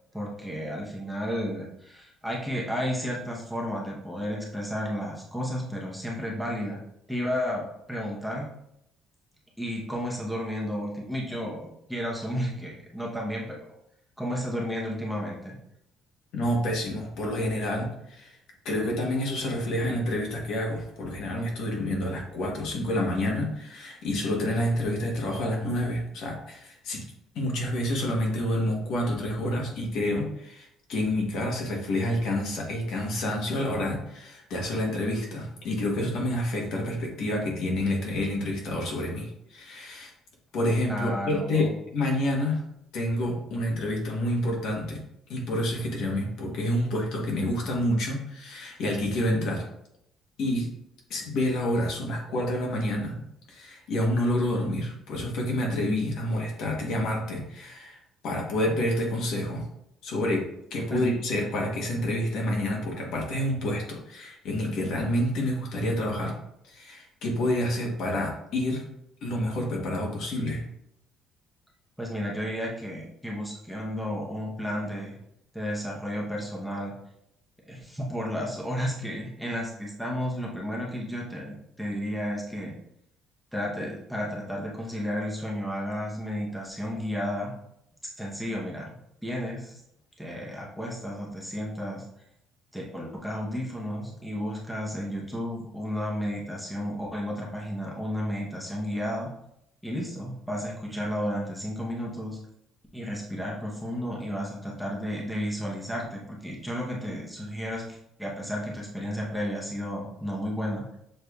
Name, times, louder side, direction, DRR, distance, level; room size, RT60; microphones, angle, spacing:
voice 1, 0.1-6.8 7.1-8.5 9.6-13.6 14.2-15.6 40.9-41.7 60.9-61.1 72.0-75.2 75.5-77.0 77.7-82.7 83.5-87.5 88.2-89.0 89.2-89.8 90.2-92.1 92.7-99.3 99.8-102.4 102.9-111.0, equal, ahead, -3 dB, 0.8 m, -32 dB
voice 2, 16.3-18.3 18.6-27.0 27.3-40.1 40.5-42.6 42.9-45.0 45.3-49.7 50.4-50.7 51.1-53.1 53.5-59.6 60.0-66.3 66.7-68.8 69.2-70.6, left 1 dB, 65° left, 0 dB, 1.0 m, -28 dB
6.5 x 3.2 x 2.3 m, 0.77 s
cardioid pair, 155°, 0 cm